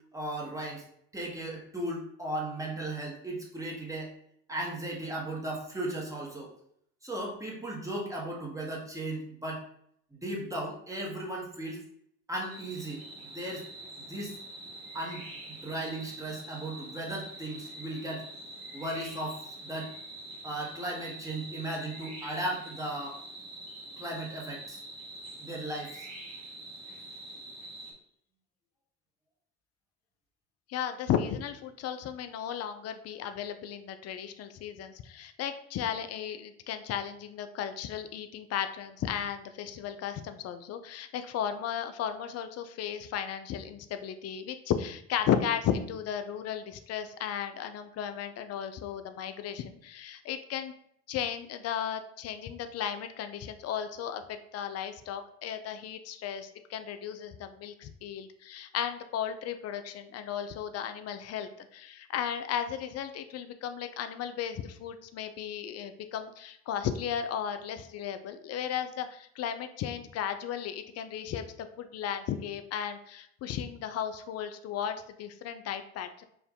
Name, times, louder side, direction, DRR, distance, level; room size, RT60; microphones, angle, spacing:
voice 1, 0.1-0.8 1.1-4.1 4.5-6.5 7.0-9.6 10.1-11.8 12.3-13.6 14.0-14.4 14.9-18.3 18.7-19.9 20.4-23.2 24.0-24.8 25.4-26.1, right 1 dB, 10° right, -2 dB, 1.3 m, -36 dB
sound 1, 12.5-27.9, right 1 dB, 80° right, 1.6 m, -45 dB
voice 2, 30.7-50.7 51.1-76.2, left 9 dB, 55° left, 9 dB, 0.6 m, -35 dB
4.6 x 2.6 x 3.5 m, 0.69 s
hypercardioid pair, 65°, 31 cm